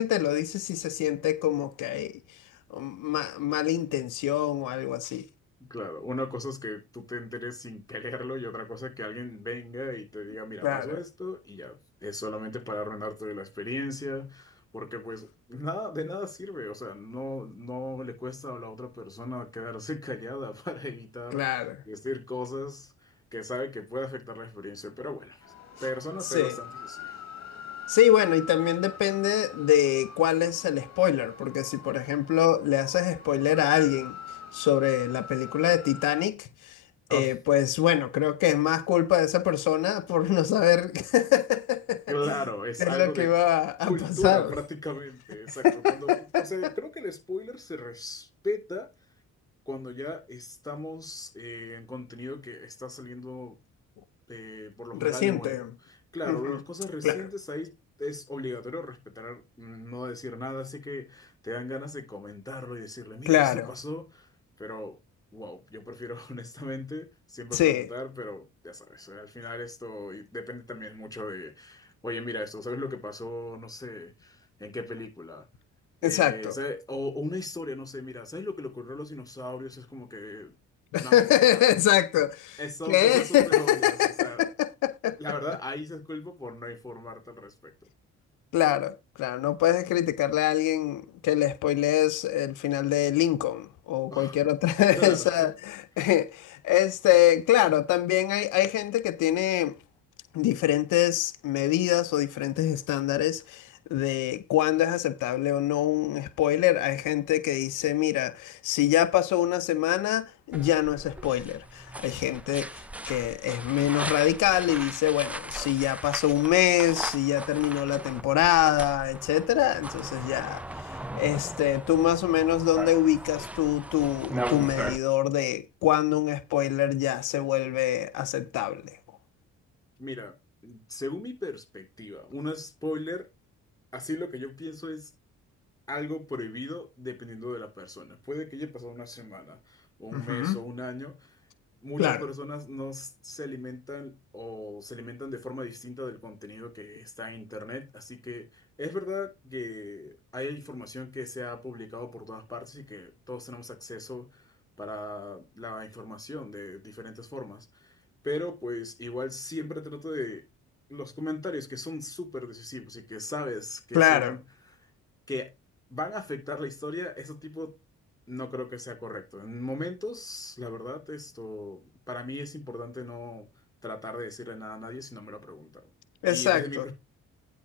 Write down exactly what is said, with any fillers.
te lo dice si se siente como que hay ma- mala intención o algo así. Claro, una cosa es que tú te enteres sin quererlo y otra cosa es que alguien venga y te diga, mira, pasó Claro, esto y ya, es solamente para arruinarte la experiencia, porque pues nada, de nada sirve, o sea, no, no le cuesta a la otra persona quedarse callada para evitar claro. decir cosas que sabe que puede afectar la experiencia, pero bueno, personas hay Sí. bastantes así. Sí, bueno, y también depende de cuál es el spoiler, porque si por ejemplo le haces spoiler a alguien sobre la película de Titanic, Ah, eh, pues bueno, creo que es más culpa de esa persona por no saber claro, qué es es lo algo que de iba a cultura pasar. prácticamente, exacto. Cuando, o sea, creo que el spoiler se respeta cuando ya estamos eh, en contenido que está saliendo eh, por lo general Reciente. nuevo. Claro, las Ujú, cosas claro. recientes ahí es obligatorio respetar, no decir nada, así que te dan ganas de comentarlo y decirle, mira, esto Claro. pasó, pero wow, yo prefiero honestamente siempre Sí. preguntar, pero ya sabes, al final esto y depende también mucho de, oye, mira esto, ¿sabes lo que pasó? No sé, ¿en qué película? Eh, Exacto. ¿sabe? O, o una historia, no sé, mira, ¿sabes lo que le ocurrió a los dinosaurios? Es como que, no, o sea, Exacto. son cosas ¿Qué? súper obvias, o sea, la verdad, ahí se culpa por no informarte al respecto. Claro, claro, no puedes criticarle a alguien que le spoilees el final de Lincoln o cualquier otra de Claro, esas. Este, claro, también hay, hay gente que tiene diferentes medidas o diferentes estándares de cuándo es aceptable o no un spoiler. Hay gente que dice, mira, si ya pasó una semana, ya no es spoiler. Hay gente que es menos radical y dice, bueno, si ya pasó un mes, si ya terminó la temporada, etcétera, entonces ya, este, tú más o menos dónde Claro. ubicas tú tu, tu No, claro. medidor de cuándo un spoiler ya se vuelve aceptable. Mira, según mi perspectiva, un spoiler, así lo que yo pienso es algo prohibido dependiendo de la persona. Puede que haya pasado una semana, o un mes, o Ujú, un año. Muchas claro, personas no s- se alimentan o se alimentan de forma distinta del contenido que está en internet. Así que es verdad que hay información que se ha publicado por todas partes y que todos tenemos acceso para la información de diferentes formas. Pero pues igual siempre trato de los comentarios que son súper decisivos y que sabes que son claro. que van a afectar la historia, ese tipo no creo que sea correcto. En momentos, la verdad, esto para mí es importante no tratar de decirle nada a nadie si no me lo preguntan. Y desde mi, per- Exacto.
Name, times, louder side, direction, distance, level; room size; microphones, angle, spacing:
voice 1, 0.0-2.1 2.7-5.3 10.6-11.0 21.3-21.8 26.3-26.6 27.9-34.2 34.5-36.8 37.1-42.0 42.8-43.9 44.2-44.5 45.5-46.7 54.9-55.7 56.3-56.6 57.0-57.2 63.3-63.7 67.5-67.9 76.0-76.6 80.9-82.6 82.9-85.2 88.5-99.8 100.3-112.7 113.1-120.6 121.1-129.0 140.1-140.6 142.0-142.3 163.9-164.3 176.2-176.9, left 14 dB, 85° left, 0.9 m, -24 dB
voice 2, 5.6-25.5 25.8-27.1 37.1-37.3 42.1-43.3 43.8-48.9 49.7-53.6 54.3-57.7 58.0-64.3 64.6-65.0 65.3-75.5 76.0-80.5 81.0-81.6 82.6-84.5 85.2-87.7 94.1-94.4 94.9-95.5 130.0-130.4 130.6-133.3 133.9-135.1 135.9-141.4 141.8-154.5 154.8-157.9 158.2-160.4 160.9-164.4 165.3-165.5 165.9-167.7 168.3-173.5 173.8-175.9 176.2-176.9, left 2 dB, 10° left, 3.4 m, -37 dB
sound 1, 25.4-36.3, left 8 dB, 60° left, 4.0 m, -43 dB
sound 2, 110.5-125.0, right 1 dB, 5° right, 0.6 m, -38 dB
10.0 x 4.9 x 5.9 m
cardioid pair, 90°, 30 cm